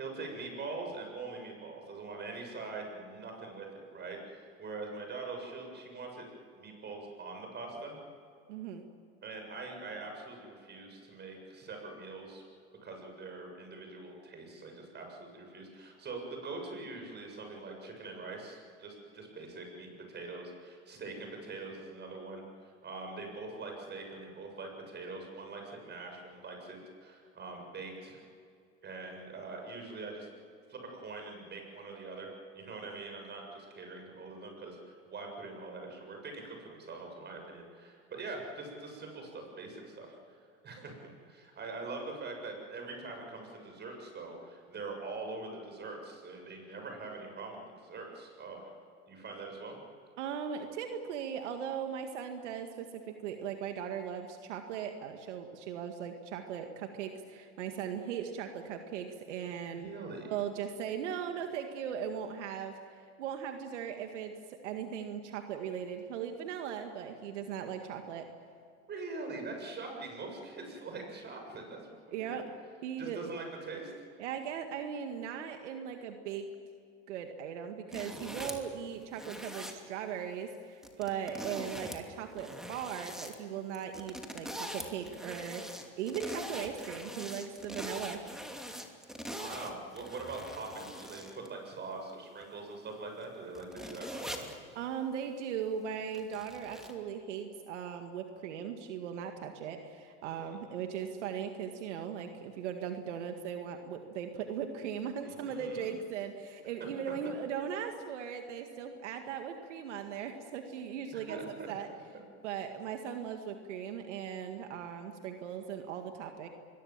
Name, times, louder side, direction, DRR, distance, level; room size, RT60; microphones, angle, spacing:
voice 1, 0.0-6.2 6.6-8.0 9.2-12.4 12.8-28.2 28.8-30.3 30.7-40.4 40.6-48.7 49.1-49.8 59.7-60.3 68.9-72.4 73.0-74.1 81.0-81.6 89.3-94.5 100.2-100.6 105.2-105.9 111.1-111.7, right 3 dB, 30° right, 3 dB, 7.3 m, -43 dB
voice 2, 8.5-8.8 50.2-59.9 60.2-68.3 72.1-72.4 72.8-73.2 74.2-76.5 77.1-88.2 94.8-111.4 111.7-111.9 112.4-116.5, right 8 dB, 85° right, 5 dB, 2.1 m, -38 dB
sound 1, 77.9-78.7 79.1-79.7 80.8-82.0 82.3-83.3 83.7-91.5 92.1-92.2 93.2-93.3 93.5-94.6 96.1-96.9, equal, ahead, 2.8 m, -42 dB
26.0 x 22.5 x 7.5 m, 2.4 s
supercardioid pair, 115°, 35 cm